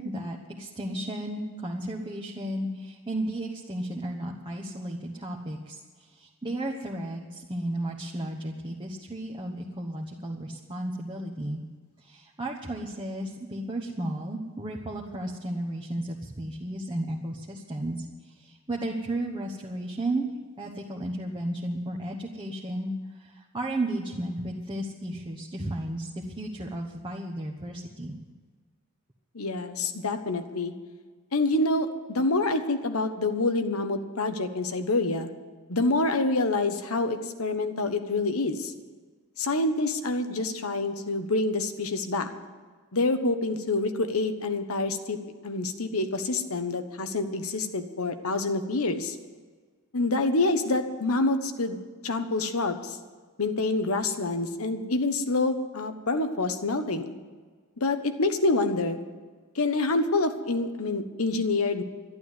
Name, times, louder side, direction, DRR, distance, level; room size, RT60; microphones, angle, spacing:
voice 1, 0.0-11.6 12.0-20.3 20.6-28.1, right 1 dB, 20° right, -1 dB, 1.2 m, -34 dB
voice 2, 29.3-30.7 31.3-35.3 35.7-38.7 39.4-42.3 42.9-45.2 45.4-49.2 49.9-51.8 52.0-53.0 53.4-57.1 57.8-59.0 59.5-61.8, left 2 dB, 75° left, 8 dB, 1.2 m, -27 dB
11.5 x 11.5 x 8.3 m, 1.4 s
head